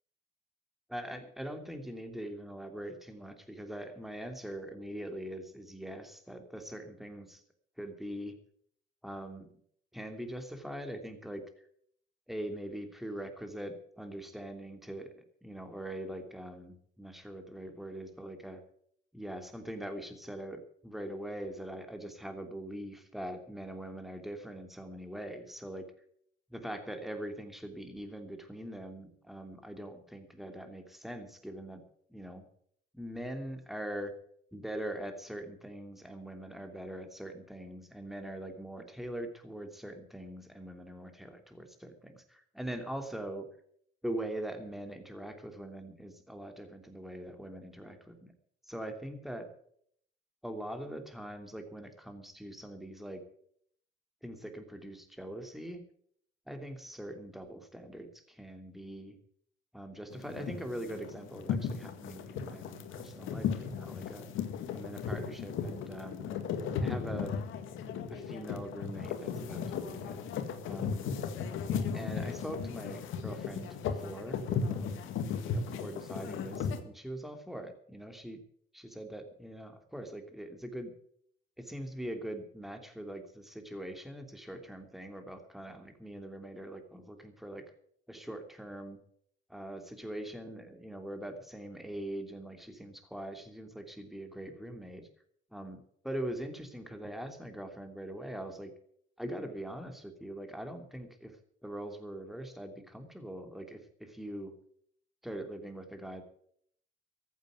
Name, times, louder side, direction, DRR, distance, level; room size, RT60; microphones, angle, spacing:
voice 1, 0.9-7.4 7.8-8.3 9.0-9.5 9.9-11.4 12.3-18.6 19.1-25.9 26.5-31.8 32.1-32.5 32.9-34.1 34.5-43.4 44.0-48.3 48.7-49.5 50.4-53.2 54.2-55.8 56.5-59.2 59.7-64.3 64.7-66.3 66.8-67.4 68.1-70.3 70.7-71.1 71.9-75.1 75.4-78.4 78.7-80.9 81.6-87.6 88.1-89.0 89.5-95.1 95.5-98.7 99.2-101.3 101.6-104.5 105.2-106.2, right 1 dB, ahead, 5 dB, 3.0 m, -42 dB
sound 1, 60.1-76.8, left 6 dB, 90° left, 1.8 m, -36 dB
14.5 x 8.3 x 9.3 m, 0.66 s
cardioid pair, 90°, 20 cm